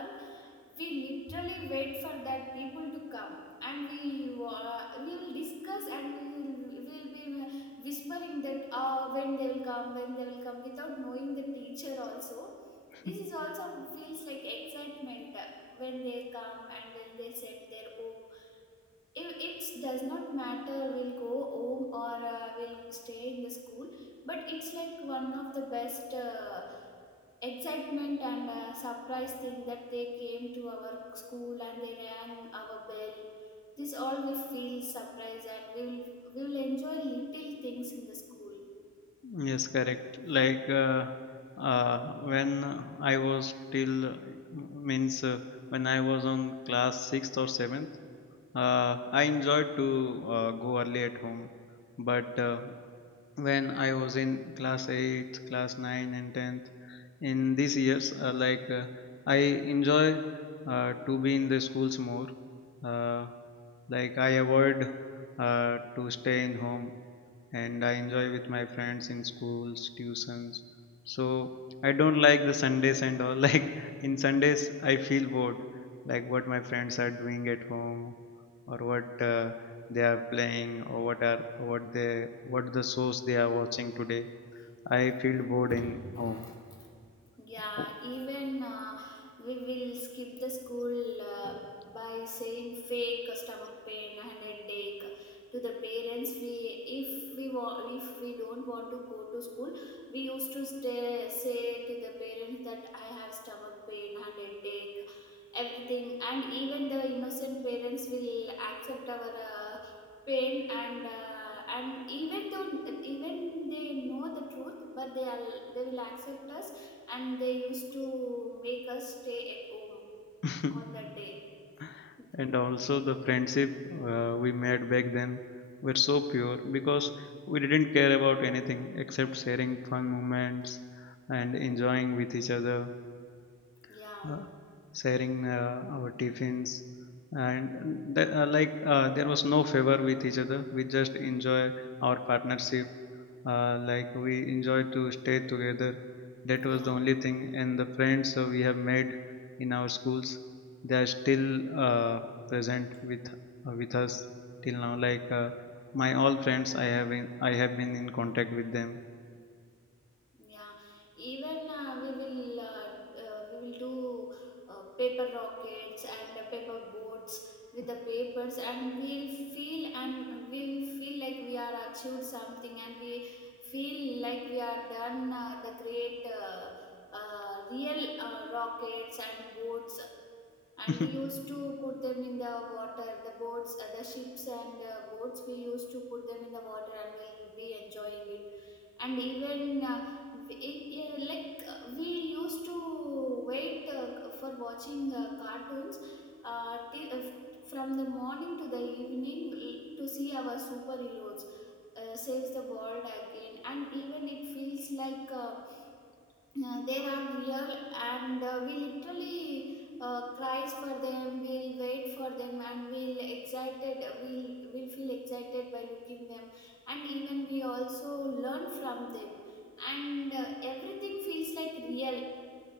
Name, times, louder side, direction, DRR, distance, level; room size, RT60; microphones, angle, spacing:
voice 1, 0.0-12.5 13.0-18.5 19.1-26.8 27.4-33.3 33.8-38.6 85.7-86.9 87.4-110.0 110.3-120.0 120.7-121.4 122.2-122.3 133.9-134.4 146.7-147.0 154.6-154.7 160.4-180.1 180.8-197.3 197.7-205.9 206.5-222.2, left 1 dB, 15° left, 1 dB, 1.3 m, -38 dB
voice 2, 39.2-41.1 41.6-45.4 45.7-47.9 48.5-51.5 52.0-52.7 53.4-56.6 56.9-58.9 59.3-60.3 60.7-62.3 62.8-63.3 63.9-64.9 65.4-66.9 67.5-70.6 71.1-71.5 71.8-75.7 76.1-78.1 78.7-79.5 79.9-84.3 84.9-86.5 87.8-87.9 120.4-120.9 121.8-125.4 125.8-130.8 131.0-132.9 134.2-134.5 134.9-136.8 137.3-142.9 143.4-146.0 146.4-149.2 149.6-150.4 150.8-153.4 153.6-154.2 154.6-155.5 155.9-159.0 180.9-181.2, left 6 dB, 50° left, 13 dB, 0.4 m, -29 dB
11.0 x 6.8 x 9.0 m, 2.2 s
head